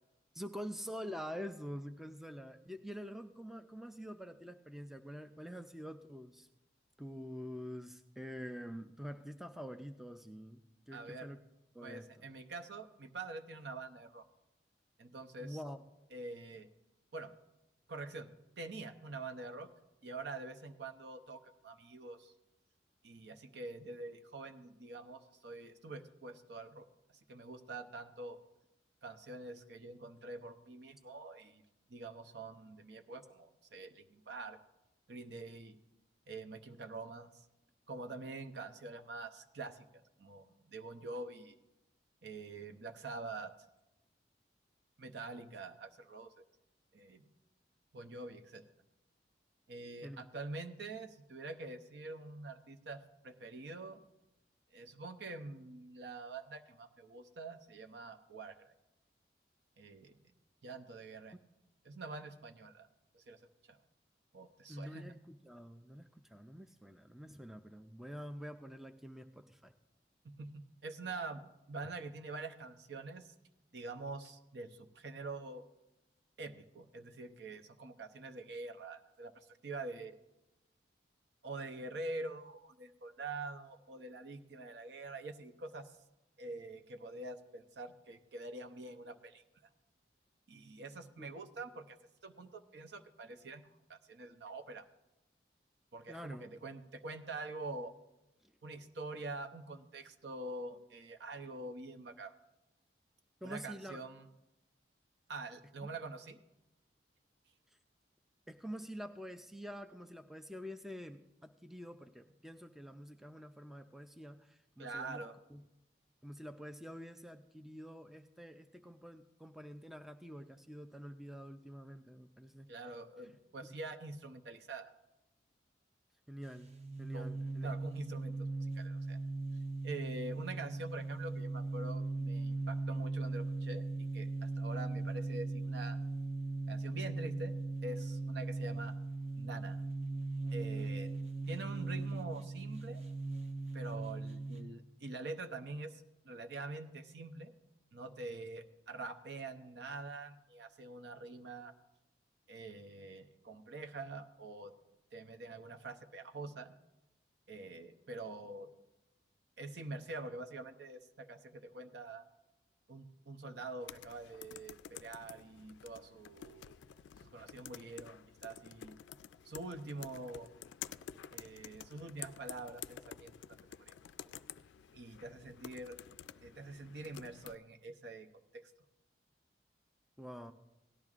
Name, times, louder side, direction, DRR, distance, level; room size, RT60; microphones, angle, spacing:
voice 1, 0.3-6.5 7.0-10.6 10.9-11.4 11.7-12.1 15.4-15.8 50.0-50.3 64.7-69.7 91.2-91.3 96.1-96.5 98.4-98.5 103.4-104.0 105.8-105.9 108.5-115.2 115.5-115.6 116.2-122.7 126.3-126.7 127.0-127.7 180.2-180.5, equal, ahead, 7 dB, 0.3 m, -47 dB
voice 2, 10.9-11.3 11.8-14.3 15.0-15.6 16.1-16.7 17.1-17.3 17.9-18.3 18.6-19.7 20.0-22.3 23.0-26.9 27.3-28.4 29.0-31.6 31.9-34.6 35.1-35.8 36.3-37.3 37.9-39.8 40.2-41.6 42.2-43.5 45.0-46.4 46.9-47.2 47.9-48.6 49.7-54.0 54.7-58.7 59.8-60.2 60.6-61.3 61.9-62.9 63.1-63.4 63.7-63.8 64.3-65.1 70.2-71.4 71.7-73.3 73.7-75.6 76.4-80.2 81.4-85.9 86.4-89.4 90.5-92.0 92.2-93.6 93.9-94.9 95.9-97.9 98.6-102.3 103.4-104.3 105.3-106.4 114.8-115.3 122.7-124.9 127.1-128.5 128.8-129.2 129.8-133.8 134.1-136.0 136.7-137.5 137.8-138.9 139.4-139.8 140.5-141.1 141.5-143.0 143.7-147.5 147.9-151.7 152.5-154.7 155.1-156.7 157.5-158.7 159.6-162.2 162.9-166.7 167.2-168.9 169.4-170.5 171.3-173.9 174.9-176.0 176.4-178.3 178.5-178.6, right 3 dB, 70° right, 8 dB, 0.7 m, -46 dB
sound 1, 126.4-144.7, right 3 dB, 35° right, 0.7 m, -39 dB
sound 2, 163.8-177.6, left 9 dB, 80° left, 0.3 m, -51 dB
17.5 x 12.0 x 2.4 m, 0.95 s
head